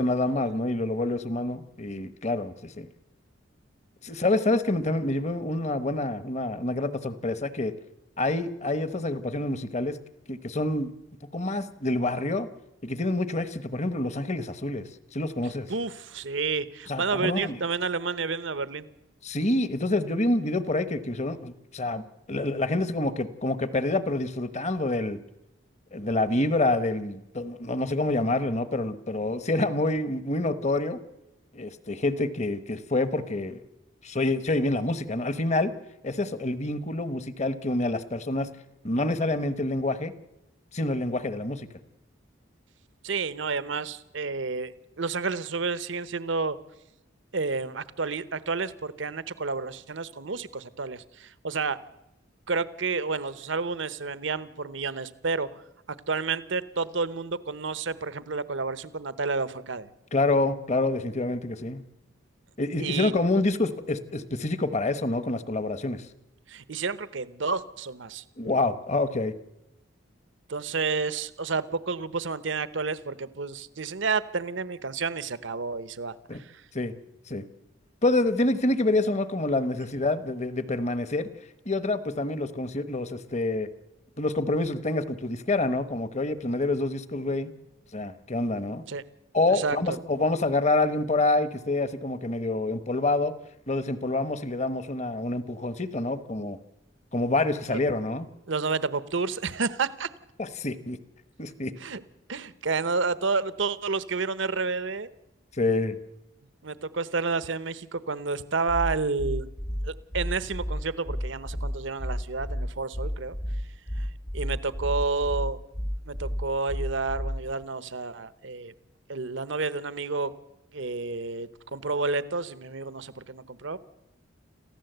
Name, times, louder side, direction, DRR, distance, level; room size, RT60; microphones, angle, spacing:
voice 1, 0.0-2.9 4.0-7.7 8.2-10.0 10.3-10.9 11.3-12.5 12.8-15.7 16.9-17.6 19.2-22.0 22.3-25.2 25.9-31.0 31.5-33.6 34.0-35.7 36.0-38.5 38.8-40.1 40.7-41.7 60.1-61.8 62.6-66.0 68.4-69.3 76.3-76.4 76.7-76.9 77.3-77.4 78.0-81.3 81.6-83.7 84.2-87.5 87.9-88.8 89.3-93.3 93.7-96.6 97.1-98.3 100.4-101.0 101.4-101.7 105.6-106.0, left 2 dB, 35° left, 13 dB, 1.1 m, -27 dB
voice 2, 15.7-18.9 43.0-44.7 45.0-46.6 47.3-51.8 52.5-55.6 56.1-59.9 62.8-63.1 66.5-68.2 70.5-76.6 88.9-89.0 89.5-90.0 97.7-97.8 98.5-100.1 101.8-102.0 102.3-105.1 106.6-109.5 109.8-113.4 114.0-114.1 114.3-115.6 116.1-118.7 119.1-120.3 120.7-123.8, right 4 dB, 70° right, 16 dB, 0.9 m, -30 dB
sound 1, 108.7-117.6, equal, 20° left, 0.8 m, -31 dB
27.0 x 15.0 x 8.0 m, 0.91 s
head